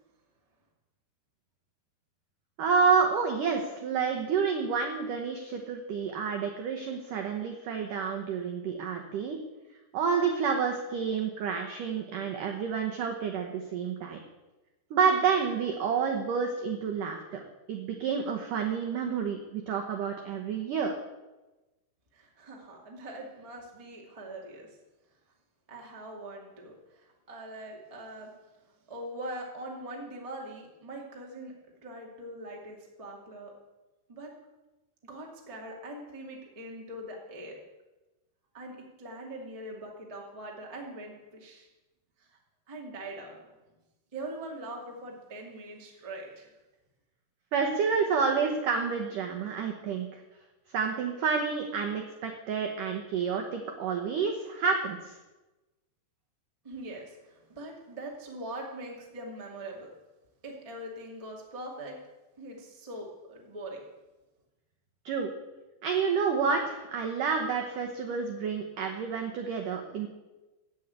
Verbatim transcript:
Uh, oh yes, like during one Ganesh Chaturthi, our decorations suddenly fell down during the aarti. All the flowers came crashing and everyone shouted at the same time. But then we all burst into laughter. It became a funny memory we talk about every year. That must be hilarious. I have one too. Uh, like uh, oh, wha- on one Diwali, my cousin tried to light a sparkler, but got scared and threw it into the air, and it landed near a bucket of water and went fish and died down. Everyone laughed for ten minutes straight. Festivals always come with drama, I think. Something funny, unexpected, and chaotic always happens. Yes, but that's what makes them memorable. If everything goes perfect, it's so boring. True. And you know what? I love that festivals bring everyone together in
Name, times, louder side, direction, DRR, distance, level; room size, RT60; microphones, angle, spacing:
voice 1, 2.6-9.4 9.9-14.2 14.9-17.4 17.7-20.9 47.5-50.2 50.7-55.2 65.1-65.3 65.8-70.1, right 6 dB, 85° right, 3 dB, 1.8 m, -29 dB
voice 2, 22.1-24.7 25.7-28.3 28.6-31.5 31.8-33.5 34.1-34.3 35.0-37.6 38.5-41.7 42.2-42.4 42.7-43.5 44.1-46.5 56.6-59.9 60.4-62.0 62.4-63.8, right 1 dB, 25° right, -1 dB, 0.7 m, -42 dB
15.5 x 5.6 x 9.5 m, 1.1 s
omnidirectional pair, 5.4 m